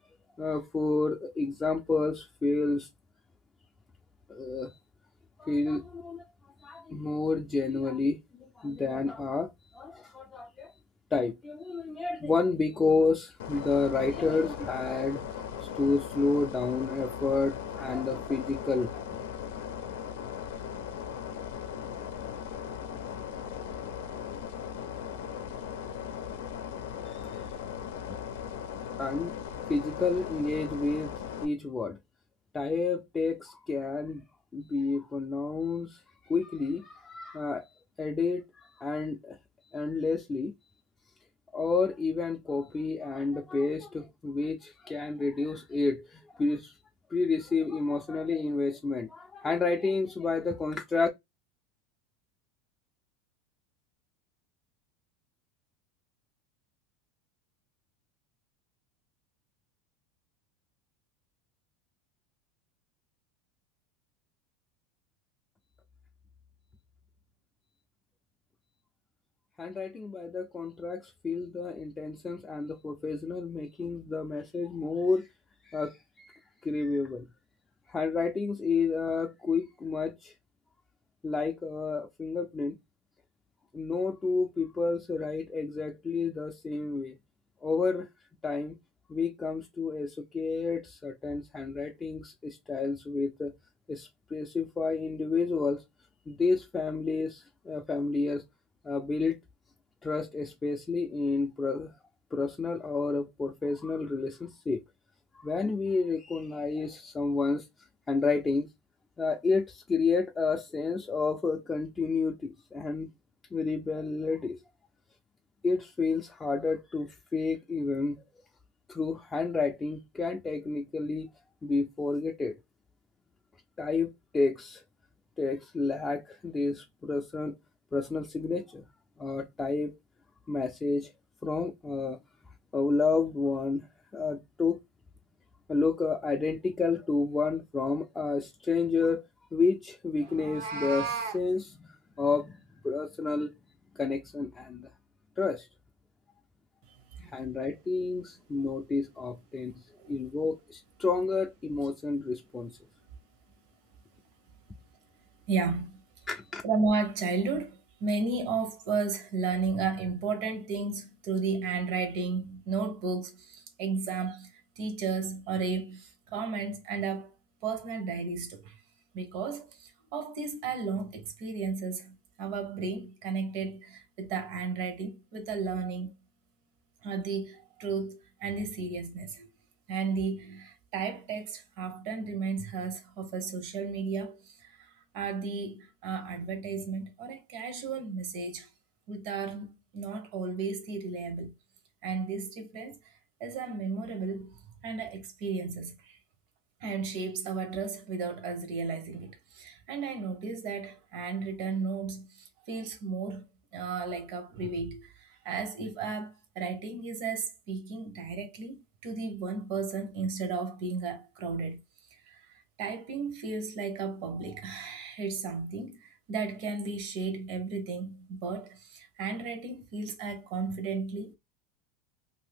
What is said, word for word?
Uh, for examples, feels uh, feel more genuinely than a type. One because the writers had to slow down effort and the physical and physical engage with each word. Type text can be pronounced quickly, uh, edit and endlessly, or even copy and paste, which can reduce it pre- pre-receive emotionally investment. Handwritings by the construct Handwriting by the contracts feel the intentions and the professional, making the message more uh, credible. Handwriting is a quick, much like a fingerprint. No two people write exactly the same way. Over time, we comes to associate certain handwriting styles with specified individuals. These families, uh, families uh, build trust, especially in pro- personal or professional relationship. When we recognize someone's handwriting, uh, it creates a sense of uh, continuity and reliability. It feels harder to fake even through handwriting can technically be forgotten. Type text text lack this personal personal signature. A type message from a, a loved one uh, to look uh, identical to one from a stranger, which weakens the sense of personal connection and trust. Handwritings notice often invoke stronger emotion responses. Yeah. From our childhood, many of us learning are important things through the handwriting, notebooks, exam, teachers, or a comments and our personal diaries too. Because of these are long experiences, our brain connected with the handwriting, with the learning, uh, the truth and the seriousness. And the type text often reminds us of a social media are the uh, advertisement or a casual message which are not always the reliable, and this difference is a memorable and a experiences and shapes our trust without us realizing it. And I noticed that handwritten notes feels more uh, like a private, as if a writing is a speaking directly to the one person instead of being a crowded. Typing feels like a public. It's something that can be shared everything, but handwriting feels I confidently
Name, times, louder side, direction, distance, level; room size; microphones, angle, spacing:
voice 1, 0.4-2.9 4.3-4.8 5.4-6.2 6.6-10.8 11.1-19.0 27.1-27.4 29.0-29.3 29.7-32.0 32.5-34.2 34.5-39.4 39.6-40.5 41.5-46.8 47.1-51.1 69.6-75.3 75.6-77.3 77.9-80.3 81.2-82.8 83.7-87.2 87.6-88.1 88.4-88.8 89.1-93.5 93.9-95.8 96.3-98.4 98.8-99.4 100.0-101.9 102.3-104.8 105.3-107.7 108.1-108.7 109.2-113.1 113.5-114.6 115.6-118.2 118.9-121.3 121.6-122.6 123.8-124.8 125.4-127.6 127.9-128.8 129.2-130.0 130.5-131.1 131.4-132.2 132.7-133.9 134.1-134.8 135.7-139.2 139.5-141.8 142.2-142.6 142.8-143.5 144.0-144.9 145.4-145.7 147.2-149.7 150.1-152.7 156.3-156.6, left 4 dB, 15° left, 0.4 m, -30 dB
sound 1, 13.4-31.4, left 9 dB, 90° left, 0.5 m, -38 dB
Meow, 140.3-141.4, right 5 dB, 90° right, 1.2 m, -34 dB
voice 2, 155.5-156.0 156.6-167.3 167.6-168.7 169.1-176.1 177.0-179.5 179.9-188.7 189.1-191.5 192.0-193.1 193.4-196.2 196.8-203.4 203.7-211.8 212.1-212.4 212.8-221.3, right 4 dB, 60° right, 0.9 m, -34 dB
2.7 x 2.6 x 3.4 m
supercardioid pair, 135°, 0 cm